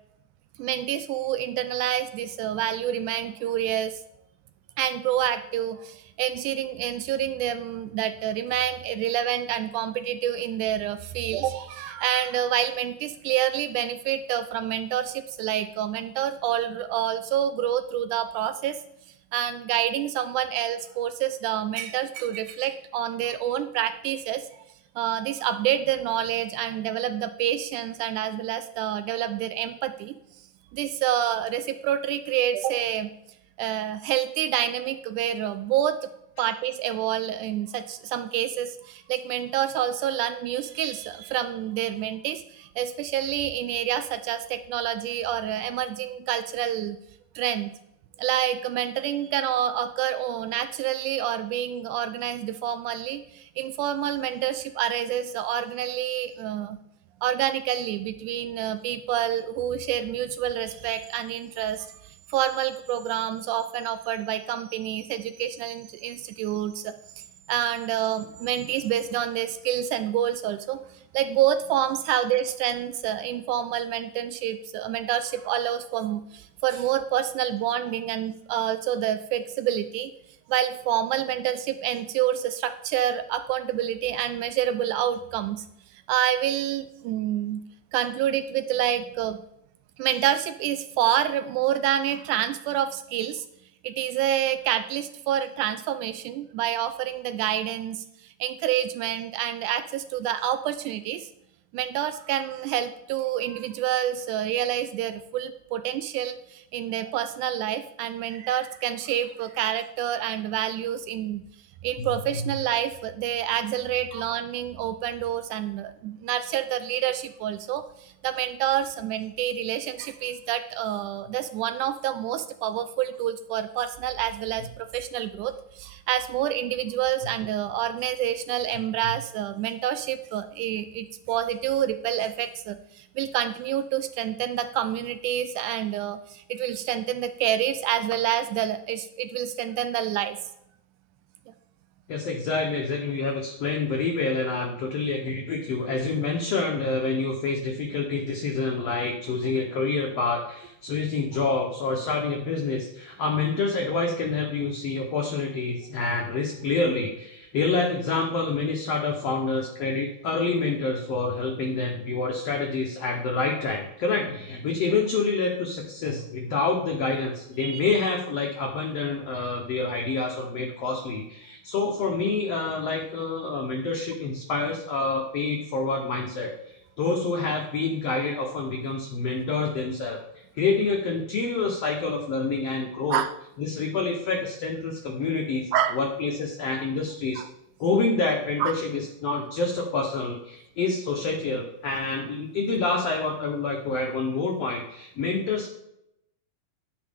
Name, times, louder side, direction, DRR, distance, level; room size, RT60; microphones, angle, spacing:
voice 1, 0.6-3.9 4.8-18.8 19.3-24.5 25.0-30.2 30.7-33.1 33.6-36.1 36.4-47.0 47.4-47.7 48.2-56.8 57.2-61.9 62.3-66.9 67.5-70.8 71.1-80.1 80.5-85.7 86.1-87.6 87.9-89.4 90.0-93.5 93.8-98.1 98.4-101.3 101.7-111.4 111.8-140.4 167.6-167.8 183.1-183.3 185.7-186.0 187.4-187.5 188.6-188.8, right 11 dB, 80° right, 12 dB, 1.8 m, -27 dB
voice 2, 142.1-180.2 180.6-183.2 183.6-187.4 187.8-195.7, left 4 dB, 65° left, 1 dB, 1.6 m, -27 dB
10.5 x 9.5 x 3.5 m, 0.81 s
omnidirectional pair, 4.0 m